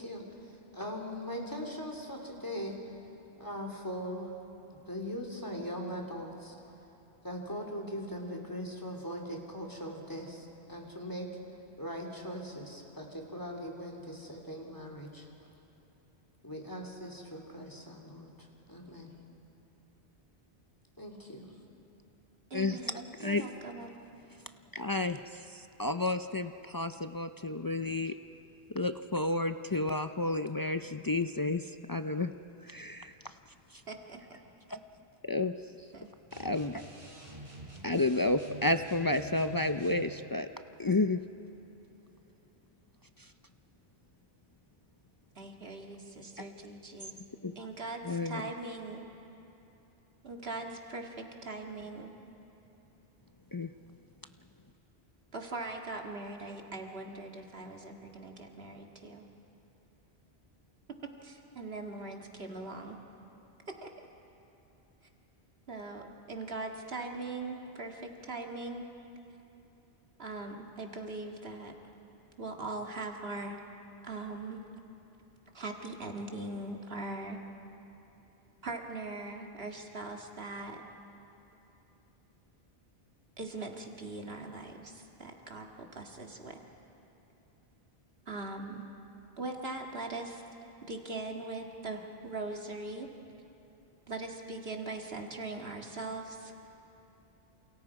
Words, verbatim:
Um, my intentions for today are for the youths and young adults, that God will give them the grace to avoid a culture of death and to make right choices, particularly when deciding marriage. We ask this through Christ our Lord. Amen. Thank you. It's almost impossible to really look forward to a holy marriage these days. I don't know. um, I don't know. As for myself, I wish, but. I hear you, Sister Gigi. In God's mm. timing, in God's perfect timing. Mm. Before I got married, I, I wondered if I was ever going to get married too. And then Lawrence came along. So, in God's timing, perfect timing, um, I believe that we'll all have our um, happy ending, our partner, our spouse that is meant to be in our lives, that God will bless us with. Um, with that, let us begin with the rosary. Let us begin by centering ourselves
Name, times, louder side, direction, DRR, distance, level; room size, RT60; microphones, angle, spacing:
voice 1, 0.0-2.8 3.4-4.4 4.7-6.5 7.2-11.3 11.8-15.3 16.4-19.1 21.0-21.6, equal, 20° left, 1 dB, 2.6 m, -40 dB
voice 2, 22.5-23.9 33.9-34.4 35.9-36.1 45.4-47.2 47.6-49.1 50.2-52.1 55.3-59.3 61.2-63.0 63.8-63.9 65.7-68.9 70.2-71.7 72.4-73.6 74.0-74.6 75.5-77.4 78.6-80.8 83.4-86.6 88.3-88.9 89.4-90.4 90.9-93.1 94.1-96.7, right 2 dB, 65° right, 2 dB, 2.1 m, -41 dB
voice 3, 24.7-28.1 28.7-31.6 31.9-32.3 32.6-33.1 33.7-33.8 34.7-34.8 35.2-35.5 36.4-36.8 37.8-40.5 40.8-41.2 47.4-47.5 48.0-48.4 53.5-53.7, left 2 dB, 35° left, 8 dB, 0.3 m, -31 dB
sound 1, 36.3-40.1, right 1 dB, 30° right, 3.6 m, -47 dB
28.0 x 28.0 x 4.8 m, 3.0 s
omnidirectional pair, 1.1 m